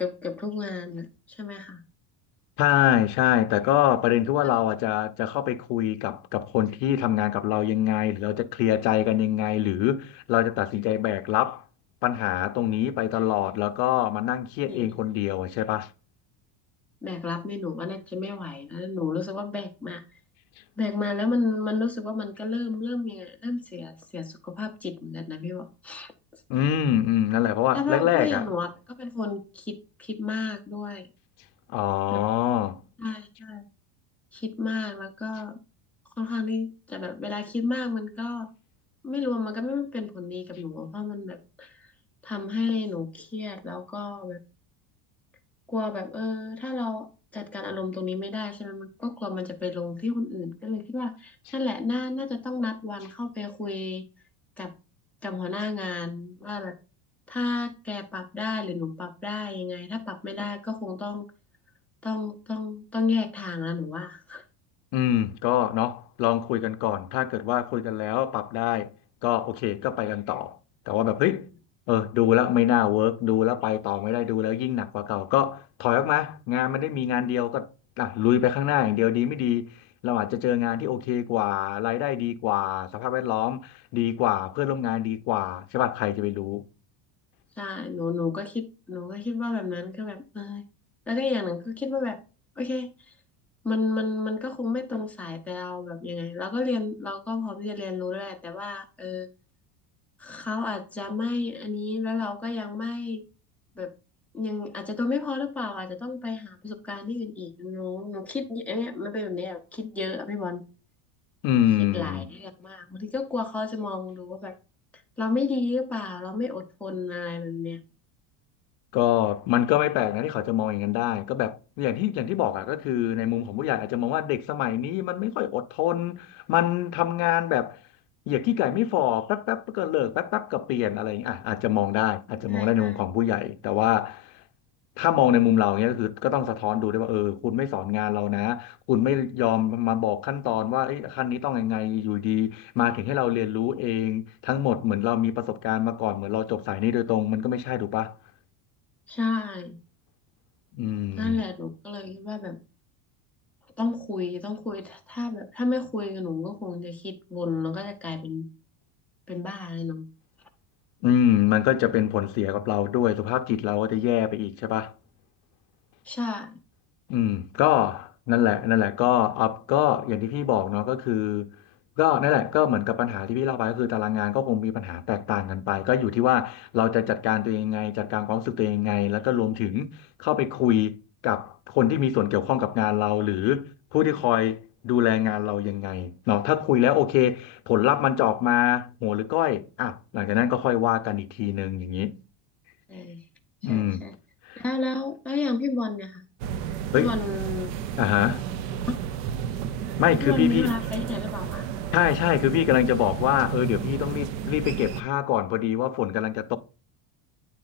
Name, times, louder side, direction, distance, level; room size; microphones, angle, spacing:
voice 1, 0.0-1.8 14.7-14.9 17.0-20.0 20.8-26.1 27.7-28.7 29.0-31.1 32.1-32.2 33.0-33.7 34.3-35.6 36.2-38.5 39.0-41.9 42.2-44.4 45.7-47.1 47.3-54.0 54.6-54.7 55.2-56.7 57.3-61.2 62.0-64.4 87.6-90.6 91.1-92.2 92.6-92.9 93.6-99.3 100.2-103.2 103.8-103.9 104.3-110.6 111.8-114.5 115.2-117.8 132.5-133.0 149.1-149.8 151.2-152.6 153.8-158.5 159.3-160.1 166.1-166.6 192.9-193.2 193.6-194.1 194.6-196.2 197.0-197.7 198.9-199.0 200.2-201.7, left 4 dB, 5° left, 0.6 m, -31 dB
voice 2, 2.6-11.6 12.0-15.9 26.5-28.4 31.7-32.8 64.9-68.9 69.2-70.6 70.9-71.5 71.9-77.7 78.0-79.7 80.0-86.6 111.4-112.3 118.9-127.8 128.3-134.2 135.0-148.1 150.7-151.4 161.0-164.9 167.1-171.5 172.0-181.0 181.2-184.6 184.8-192.1 193.6-194.0 194.5-194.6 196.9-197.2 198.0-198.4 200.0-200.7 201.9-206.6, left 13 dB, 45° left, 0.7 m, -24 dB
sound 1, 196.4-205.0, right 9 dB, 85° right, 0.9 m, -32 dB
9.5 x 4.1 x 3.9 m
cardioid pair, 175°, 49 cm